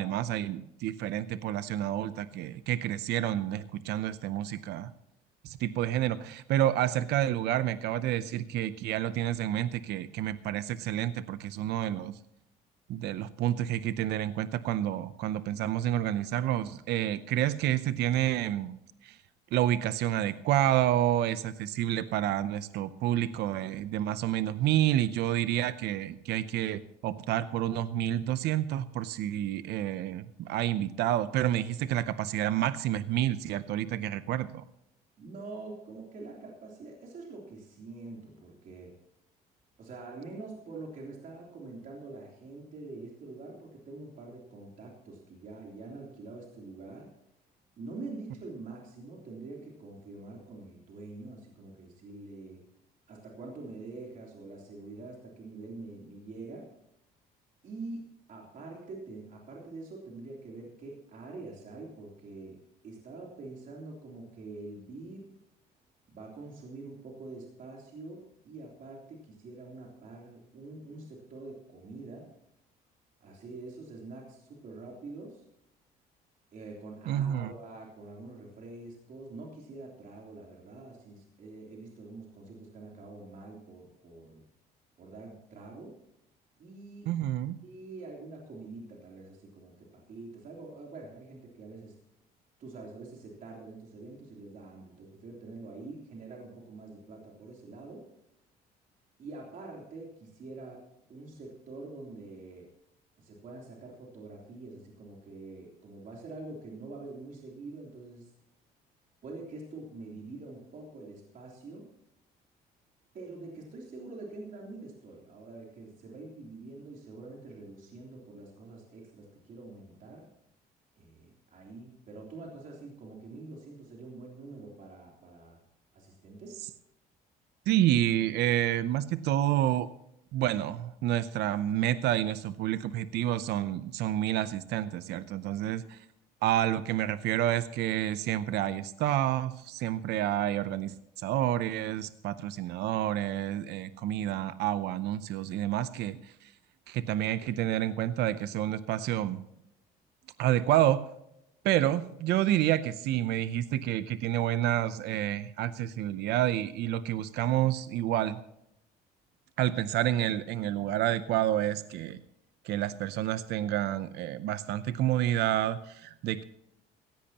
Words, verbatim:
Además, hay diferente población adulta que, que crecieron escuchando esta música, este tipo de género. Pero acerca del lugar, me acabas de decir que, que ya lo tienes en mente, que, que me parece excelente porque es uno de los, de los puntos que hay que tener en cuenta cuando, cuando pensamos en organizarlos. Eh, ¿crees que este tiene la ubicación adecuada o es accesible para nuestro público de, de más o menos mil? Y yo diría que, que hay que optar por unos mil doscientos por si eh, hay invitados, pero me dijiste que la capacidad máxima es mil, ¿cierto? Ahorita que recuerdo. No, como que la capacidad, eso es lo que siento, porque, o sea, al menos por lo que me estaba comentando la gente de este lugar, porque tengo un par de contactos que ya, ya han alquilado este lugar, no me han dicho el máximo, tendría que confirmar con el dueño, así como que decirle hasta cuánto me dejas o la seguridad hasta qué nivel me, me llega. Y aparte, te- aparte de eso tendría que ver qué áreas hay, porque estaba pensando como que el V I P va a consumir un poco de espacio y aparte quisiera una par, un, un sector de comida, así de esos snacks súper rápidos, eh, con Ujú. agua, con algunos refrescos. No quisiera trago, la verdad. Así, eh, he visto algunos conciertos que han acabado mal por, por, por dar trago. Y, Ujú. y alguna comidita, tal vez así como que papitas, algo. ah, Bueno, hay gente que a veces, tú sabes, a veces se tarda en estos eventos y les da hambre. Entonces prefiero tenerlo ahí, generar un poco más de plata por ese lado. Y aparte, quisiera un sector donde se puedan sacar fotografías, así como que, como va a ser algo que no va a haber muy seguido, entonces puede que esto me divida un poco el espacio, pero de que estoy seguro de que entra mil estoy. Ahora de que se va a ir dividiendo y seguramente reduciendo por las cosas extras que quiero aumentar, eh, ahí. Pero tú una cosa así, como que mil doscientos sería un buen número para, para asistentes. Sí, eh, más que todo, bueno, nuestra meta y nuestro público objetivo son, son mil asistentes, ¿cierto? Entonces, a lo que me refiero es que siempre hay staff, siempre hay organizadores, patrocinadores, eh, comida, agua, anuncios y demás que, que también hay que tener en cuenta de que sea un espacio adecuado, pero yo diría que sí, me dijiste que, que tiene buenas eh, accesibilidad y, y lo que buscamos igual al pensar en el, en el lugar adecuado es que, que las personas tengan eh, bastante comodidad, de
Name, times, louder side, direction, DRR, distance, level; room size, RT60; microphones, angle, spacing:
voice 1, 0.0-4.9 5.4-12.2 12.9-18.7 19.0-19.2 19.5-34.6 77.1-77.5 87.1-87.6 127.7-129.9 130.3-136.0 136.4-146.5 146.9-149.4 150.4-151.1 151.6-158.4 159.6-162.2 162.6-166.4, right 12 dB, 75° right, 14 dB, 0.7 m, -29 dB
voice 2, 35.2-38.9 39.8-47.1 47.8-52.6 53.1-56.7 57.6-58.0 58.3-65.3 66.1-72.3 73.2-75.4 76.5-84.4 85.0-85.9 86.6-87.1 87.6-92.0 92.6-98.1 99.2-100.8 101.1-102.7 103.2-108.3 109.2-111.9 113.1-120.3 121.0-125.6 125.9-126.6, right 3 dB, 50° right, -2 dB, 3.3 m, -45 dB
17.0 x 15.5 x 2.9 m, 0.78 s
cardioid pair, 110°, 17 cm